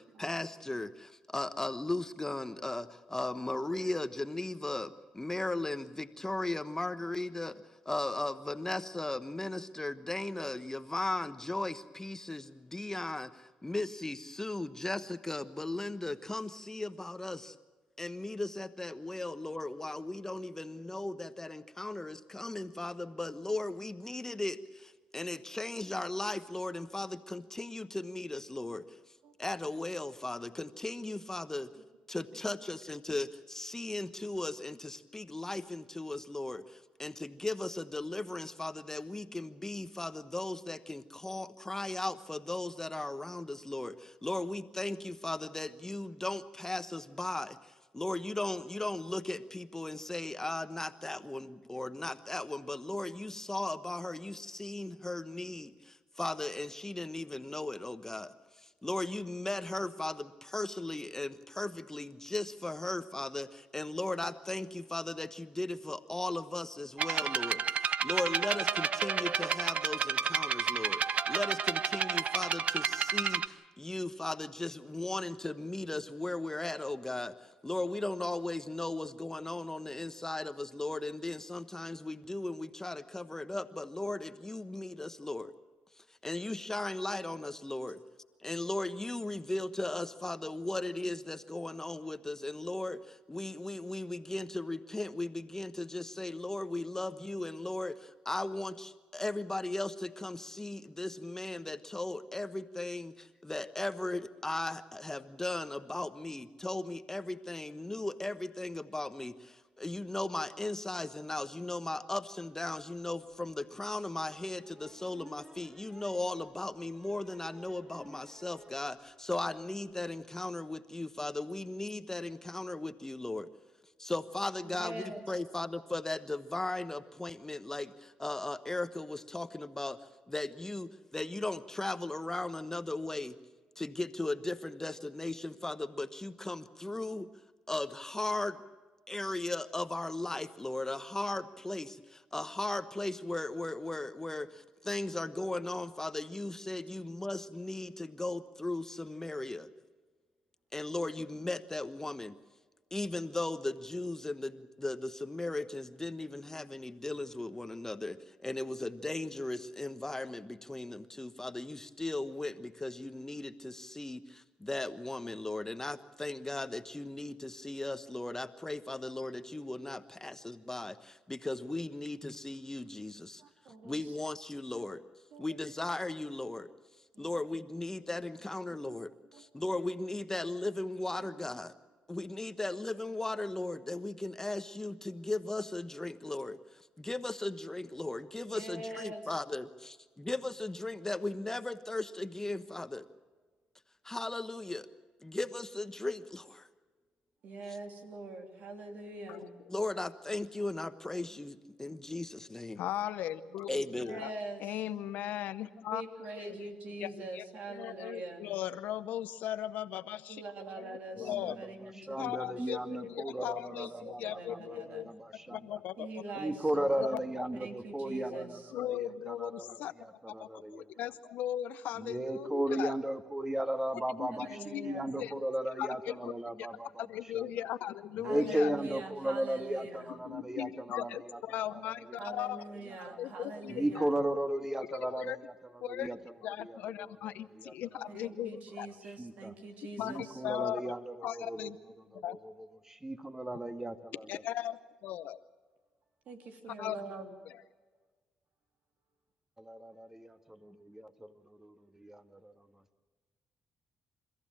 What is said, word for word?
Pastor, uh, uh, Loose Gun, uh, uh, Maria, Geneva, Marilyn, Victoria, Margarita, uh, uh, Vanessa, Minister, Dana, Yvonne, Joyce, Pieces, Dion, Missy, Sue, Jessica, Belinda. Come see about us and meet us at that well, Lord, while we don't even know that that encounter is coming, Father. But Lord, we needed it and it changed our life, Lord. And Father, continue to meet us, Lord, at a well, Father. Continue, Father, to touch us and to see into us and to speak life into us, Lord, and to give us a deliverance, Father, that we can be, Father, those that can call, cry out for those that are around us, Lord. Lord, we thank you, Father, that you don't pass us by. Lord, you don't you don't look at people and say, ah, not that one or not that one. But Lord, you saw about her. You seen her need, Father, and she didn't even know it, oh God. Lord, you met her, Father, personally and perfectly just for her, Father. And Lord, I thank you, Father, that you did it for all of us as well, Lord. Lord, let us continue to have those encounters, Lord. Let us continue, Father, to see you, Father, just wanting to meet us where we're at, oh God. Lord, we don't always know what's going on on the inside of us, Lord. And then sometimes we do and we try to cover it up. But Lord, if you meet us, Lord, and you shine light on us, Lord, and Lord, you reveal to us, Father, what it is that's going on with us. And Lord, we we we begin to repent. We begin to just say, Lord, we love you. And Lord, I want everybody else to come see this man that told everything that ever I have done about me, told me everything, knew everything about me. You know my insides and outs. You know my ups and downs. You know from the crown of my head to the sole of my feet. You know all about me more than I know about myself, God. So I need that encounter with you, Father. We need that encounter with you, Lord. So, Father God, yes. we pray, Father, for that divine appointment like uh, uh, Erica was talking about, that you that you don't travel around another way to get to a different destination, Father, but you come through a hard area of our life, Lord, a hard place, a hard place where where where where things are going on, Father. You said you must need to go through Samaria. And Lord, you met that woman, even though the Jews and the, the, the Samaritans didn't even have any dealings with one another, and it was a dangerous environment between them two, Father. You still went because you needed to see that woman, Lord. And I thank God that you need to see us, Lord. I pray, Father, Lord, that you will not pass us by because we need to see you, Jesus. We want you, Lord. We desire you, Lord. Lord, we need that encounter, Lord. Lord, we need that living water, God. We need that living water, Lord, that we can ask you to give us a drink, Lord. Give us a drink, Lord. Give us a drink, Father. Give us a drink that we never thirst again, Father. Hallelujah. Give us a drink, Lord. Yes, Lord. Hallelujah. Lord, I thank you and I praise you in Jesus' name. Hallelujah. Amen. Yes. Amen. We praise you, Jesus. Hallelujah. Lord, Robo Saraba Babashi. Lord. Thank you, Jesus. Yes, Lord. Hallelujah. Hallelujah, hallelujah, hallelujah. Well, my God, hallelujah, hallelujah. Word God, Lord Almighty, thank you, Jesus, thank you, Jesus. My God, hallelujah. Yes, Lord. Thank you for your love.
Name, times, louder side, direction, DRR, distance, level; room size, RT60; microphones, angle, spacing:
voice 1, 0.0-17.6 18.0-29.0 29.4-31.7 32.1-85.5 86.0-88.0 88.4-123.5 124.0-133.4 133.8-137.3 137.7-138.6 139.1-149.7 150.7-152.4 152.9-173.4 173.8-175.0 175.4-176.7 177.2-181.7 182.1-193.1 194.0-194.9 195.2-196.7 199.7-202.8 203.7-204.2, left 2 dB, 15° left, 10 dB, 1.2 m, -37 dB
sound 1, 67.0-73.5, right 6 dB, 55° right, 0.8 m, -31 dB
sound 2, 113.3-113.4 114.6-118.9 119.3-119.4 119.6-119.7 119.9-120.2, equal, 35° right, 5.1 m, -55 dB
voice 2, 124.6-125.2 173.4-174.0 175.3-175.6 177.1-177.3 178.9-179.0 179.3-179.4 181.2-181.3 188.5-189.3 197.4-199.5 201.3-201.4 204.0-204.8 205.9-208.5 210.3-213.0 213.5-213.6 214.0-215.0 216.0-218.7 224.3-225.1 228.2-230.2 232.2-234.1 238.1-240.4 246.3-247.3, right 2 dB, 70° right, 4 dB, 3.1 m, -44 dB
voice 3, 202.8-204.3 204.6-206.0 206.4-206.7 207.0-210.4 210.8-211.6 212.1-215.1 215.5-216.1 217.0-217.5 218.3-218.4 218.7-219.9 220.4-222.9 224.2-225.5 225.8-226.3 227.0-228.7 230.1-232.6 233.0-233.8 234.9-235.4 235.8-236.1 236.4-238.9 240.0-240.9 241.2-241.8 242.2-242.4 244.3-244.8 245.0-245.4 246.8-247.6, left 12 dB, 80° left, 14 dB, 0.7 m, -38 dB
voice 4, 211.2-215.8 216.4-218.9 219.3-220.9 222.0-227.0 227.3-227.5 228.2-231.4 231.8-232.2 232.9-233.2 233.7-235.3 235.9-236.2 236.6-237.7 239.2-239.5 240.0-241.8 242.1-242.5 243.0-244.4 249.7-252.5, right 1 dB, 15° right, 7 dB, 1.9 m, -36 dB
29.5 x 14.5 x 7.6 m, 1.4 s
supercardioid pair, 60°, 3 cm